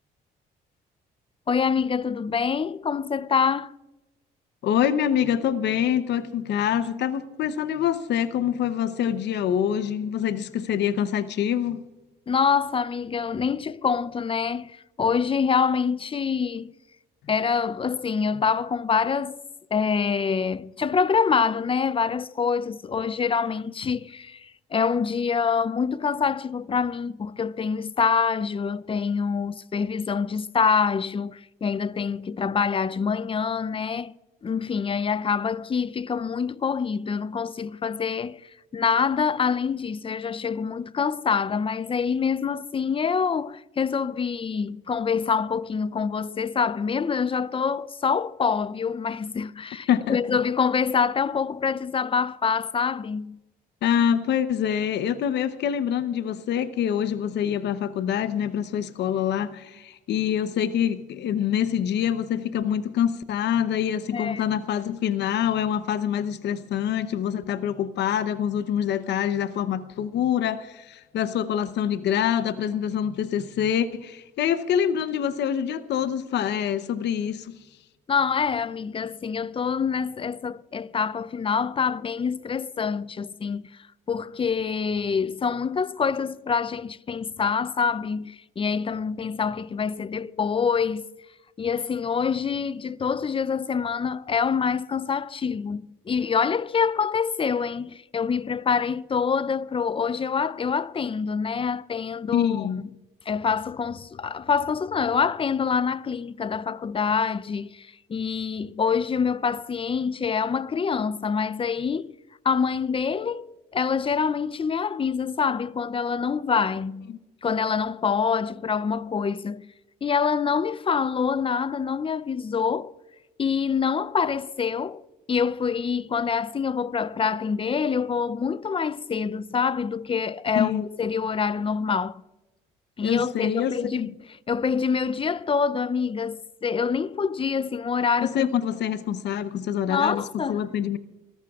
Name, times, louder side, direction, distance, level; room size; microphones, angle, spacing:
voice 1, 1.5-3.7 12.3-16.7 17.3-34.1 34.4-53.4 64.1-64.5 78.1-83.7 84.1-91.1 91.6-102.9 103.3-112.1 112.4-117.2 117.4-119.7 120.0-122.9 123.4-125.0 125.3-132.2 133.0-134.1 134.5-138.5 139.9-140.6, left 6 dB, 30° left, 0.6 m, -26 dB
voice 2, 4.6-11.8 49.9-50.4 53.8-77.6 102.3-102.8 130.6-130.9 133.0-134.1 138.2-141.0, left 9 dB, 70° left, 0.9 m, -25 dB
29.0 x 14.5 x 2.4 m
supercardioid pair, 65°, 19 cm